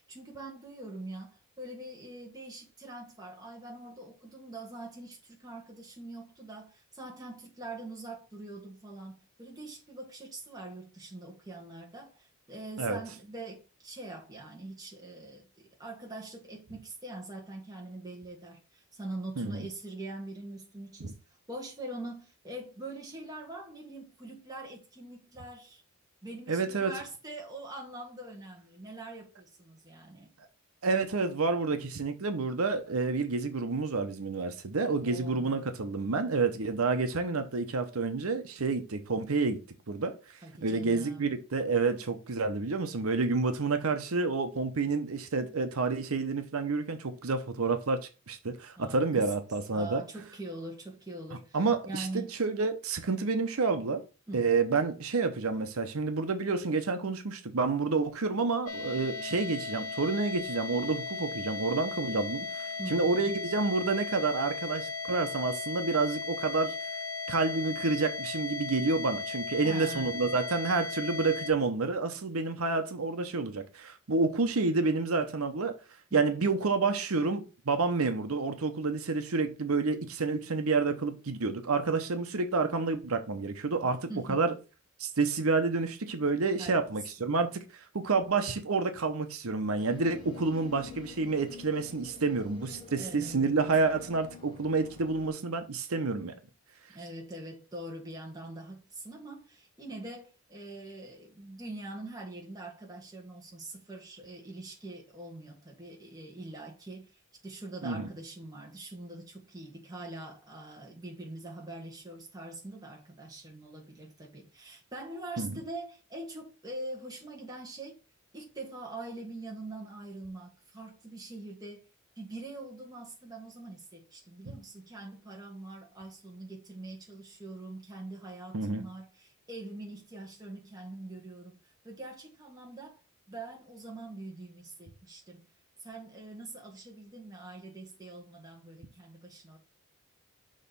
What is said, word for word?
Çünkü ben duyuyorum ya, böyle bir e, değişik trend var. Ay ben orada okudum da zaten hiç Türk arkadaşım yoktu da zaten Türklerden uzak duruyordum falan. Böyle değişik bir bakış açısı var yurt dışında okuyanlarda. E, sen Evet. de şey yap yani, hiç e, arkadaşlık etmek isteyen zaten kendini belli eder. Sana Hı notunu hı. esirgeyen birinin üstünü çiz. Boş ver onu. E, böyle şeyler var mı? Ne bileyim, kulüpler, etkinlikler. Benim için Evet, evet. üniversite o anlamda önemli. Neler yapıyorsunuz yani? Evet, evet, var burada kesinlikle. Burada e, bir gezi grubumuz var bizim üniversitede. O gezi Oo, grubuna katıldım ben. Evet, e, daha geçen gün, hatta iki hafta önce şeye gittik. Pompei'ye gittik burada. hadi Öyle gezdik canım. birlikte. Evet, çok güzeldi, biliyor musun? Böyle gün batımına karşı o Pompei'nin işte e, tarihi şeylerini falan görürken çok güzel fotoğraflar çıkmıştı. Atarım bir ara hatta Harikasınız. sana Aa, da. çok iyi olur, çok iyi olur. Ama işte Yani şöyle sıkıntı benim şu abla. hı, Ee, ben şey yapacağım mesela. Şimdi burada biliyorsun, geçen konuşmuştuk. Ben burada okuyorum ama e, şey geçeceğim. Torino'ya geçeceğim. Orada hukuk okuyacağım. Oradan kabul aldım. hı, Şimdi oraya gideceğim. Burada ne kadar arkadaşlık kurarsam aslında birazcık o kadar kalbimi kıracakmışım gibi geliyor bana. Çünkü eninde ha, sonunda zaten her türlü bırakacağım onları. Asıl benim hayatım orada şey olacak. Bu okul şeyi de benim zaten abla. Yani bir okula başlıyorum. Babam memurdu. Ortaokulda, lisede sürekli böyle iki sene, üç sene bir yerde kalıp gidiyorduk. Arkadaşlarımı sürekli arkamda bırakmam gerekiyordu. hı, Artık o hı. kadar stresli bir hale dönüştü ki böyle şey yapmak Evet. istiyorum. Artık hukuka başlayıp orada kalmak istiyorum ben ya. Direkt okulumun başka bir şeyimi etkilemesini istemiyorum. Bu stresli, sinirli Evet. hayatın artık okuluma etkide bulunmasını ben istemiyorum yani. Evet, evet, doğru, bir yandan da haklısın ama yine de e, dünyanın her yerinde arkadaşların olsun, sıfır e, ilişki olmuyor tabii. E, illa ki işte şurada Hı da hı. arkadaşım vardı, şunda da çok iyiydik, hala a, birbirimize haberleşiyoruz tarzında da arkadaşların olabilir tabii. Ben Hı hı. üniversitede en çok e, hoşuma giden şey, ilk defa ailemin yanından ayrılmak, farklı bir şehirde bir birey olduğumu aslında ben o zaman hissetmiştim, biliyor musun? Kendi param var, ay sonunu getirmeye çalışıyorum, kendi Hı hayatım hı. var, evimin ihtiyaçlarını kendim görüyorum. Ve gerçek anlamda ben o zaman büyüdüğümü hissetmiştim. Sen e, nasıl alışabildin mi aile desteği olmadan böyle kendi başına?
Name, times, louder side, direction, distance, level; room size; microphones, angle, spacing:
voice 1, 0.0-21.2 21.5-25.8 26.2-30.3 35.0-35.7 40.4-41.3 48.8-49.3 49.7-52.3 54.3-54.5 62.8-63.4 69.6-70.3 76.1-76.2 84.1-84.4 86.6-86.8 93.0-93.6 96.9-107.1 107.4-118.0 118.3-121.9 122.2-133.0 133.3-135.5 135.8-139.6, right 2 dB, 20° right, 1.5 m, -43 dB
voice 2, 26.5-26.9 30.8-39.6 39.9-40.1 40.6-48.0 48.3-50.0 51.5-54.0 54.3-66.8 67.3-75.7 76.1-84.0 84.3-84.5 85.0-87.6 87.9-96.3 107.8-108.0 115.4-115.6 128.5-128.8, right 4 dB, 85° right, 0.8 m, -29 dB
sound 1, 58.7-71.5, left 4 dB, 80° left, 0.9 m, -37 dB
sound 2, 89.8-95.3, left 5 dB, 20° left, 1.0 m, -48 dB
6.5 x 3.1 x 5.3 m
head